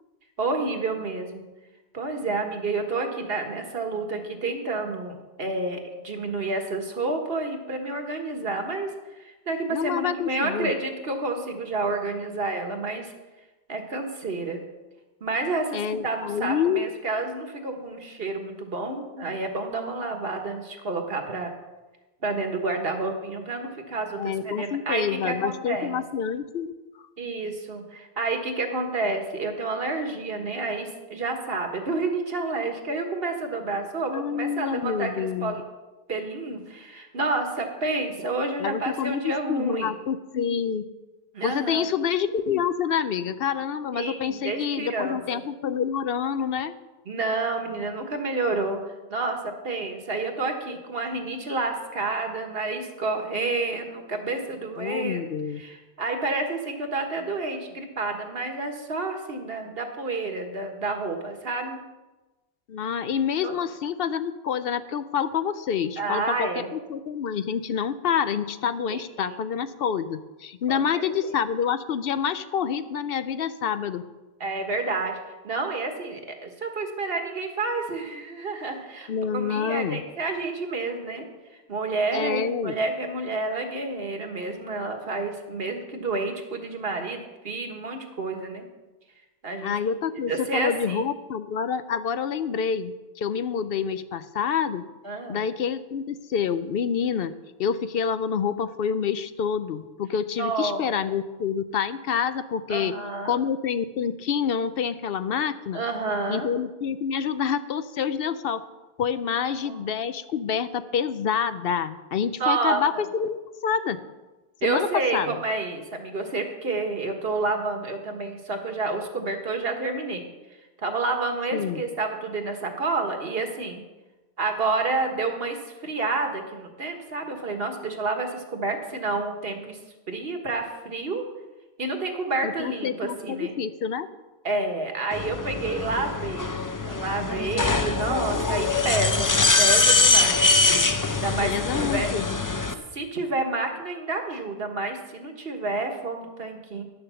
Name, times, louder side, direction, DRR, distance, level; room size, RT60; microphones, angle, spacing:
voice 1, 0.4-1.4 1.9-8.9 9.2-13.1 13.7-14.6 15.2-21.5 22.2-26.0 27.2-35.6 36.1-40.0 41.3-41.9 43.9-45.4 47.1-55.3 55.6-61.8 63.4-63.5 66.0-66.7 68.9-69.0 69.3-69.4 70.7-71.4 74.4-75.2 75.4-81.2 81.7-88.7 89.4-89.8 90.3-91.0 95.0-95.4 100.4-100.9 102.7-103.4 105.7-106.5 109.3-109.9 112.4-112.8 114.6-120.2 120.8-123.8 124.4-129.8 130.1-131.2 131.8-133.6 134.4-136.6 136.8-140.4 141.2-142.2 142.9-146.8, right 3 dB, 70° right, 4 dB, 1.6 m, -29 dB
voice 2, 9.7-10.7 15.7-16.9 24.2-26.7 34.1-35.6 38.6-40.8 41.4-46.7 54.8-55.6 62.7-74.0 79.1-80.0 82.1-82.8 89.6-94.8 95.3-97.3 97.6-102.9 103.2-105.8 106.3-108.6 109.0-114.0 114.6-114.9 115.1-115.3 121.5-121.8 132.4-134.1 141.4-142.3, left 7 dB, 70° left, 12 dB, 0.8 m, -27 dB
sound 1, 135.1-142.7, left 3 dB, 25° left, 0.5 m, -23 dB
11.0 x 6.9 x 6.9 m, 1.1 s
omnidirectional pair, 1.0 m